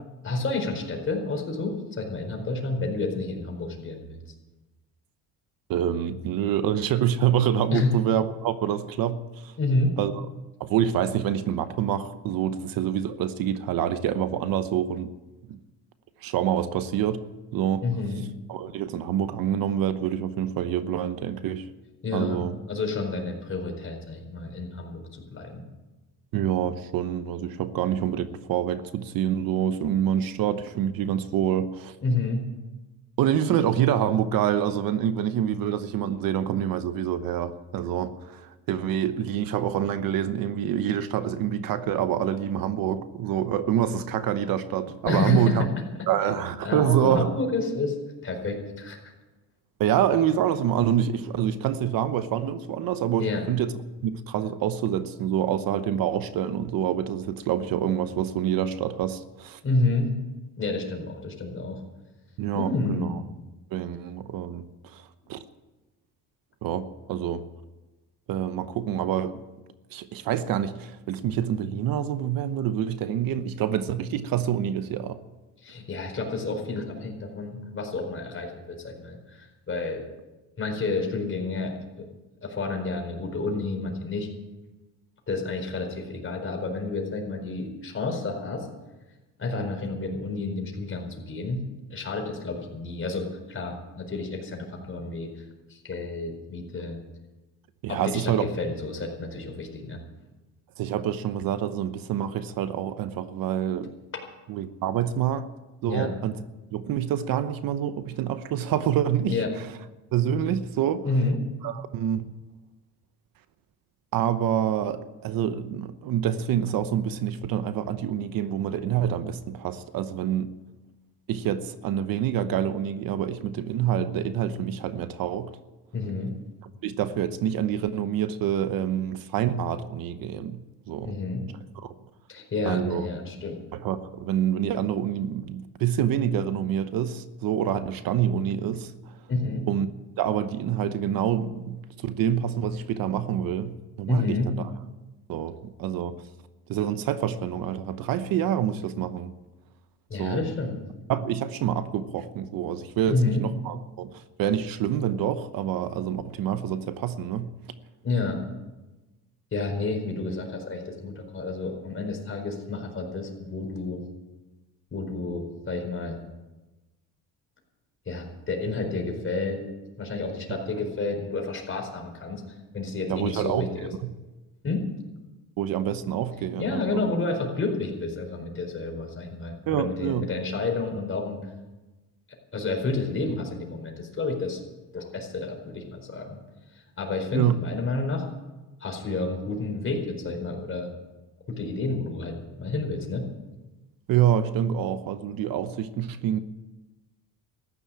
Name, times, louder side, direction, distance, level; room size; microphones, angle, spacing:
voice 1, 0.2-4.2 7.7-7.9 9.6-10.0 17.8-18.3 22.0-25.0 25.3-25.6 32.0-32.4 45.0-45.7 46.2-46.4 46.6-48.0 48.2-49.1 53.2-53.4 59.6-60.1 60.6-61.8 62.5-63.2 75.6-80.1 80.6-81.7 82.0-82.1 82.4-84.3 85.3-88.7 89.4-91.6 91.9-97.0 97.9-100.0 105.9-106.1 109.2-109.5 111.0-111.4 125.9-126.3 131.0-131.4 132.3-133.6 139.3-139.7 144.1-144.5 150.1-150.8 153.0-153.4 158.0-158.4 159.5-164.0 164.9-166.2 168.1-169.6 170.0-172.4 172.7-173.9 174.6-174.9 176.6-181.4 182.5-184.6 184.9-186.4 186.7-188.2 188.8-190.9 191.5-193.3, left 3 dB, 35° left, 4.6 m, -30 dB
voice 2, 5.7-9.2 9.4-9.5 10.0-10.1 10.6-15.1 15.5-15.6 16.2-17.2 17.5-17.8 18.5-21.7 22.1-22.5 26.3-31.9 33.2-45.7 46.1-47.3 49.8-53.7 54.0-59.6 62.4-63.1 63.7-65.4 66.6-67.4 68.3-69.4 69.9-75.2 97.8-98.5 100.8-103.9 104.5-105.5 105.8-106.4 106.7-109.4 110.1-111.0 111.6-112.3 114.1-120.5 121.3-125.5 126.8-130.6 130.9-131.1 131.8-131.9 132.7-133.0 133.8-138.9 139.7-139.9 140.2-144.6 145.3-146.2 146.7-149.3 150.2-150.4 151.1-157.5 173.1-173.7 175.6-177.0 179.7-180.3 187.3-187.5 194.1-196.4, right 10 dB, 65° right, 1.0 m, -26 dB
14.5 x 11.0 x 8.6 m
cardioid pair, 100°, 36 cm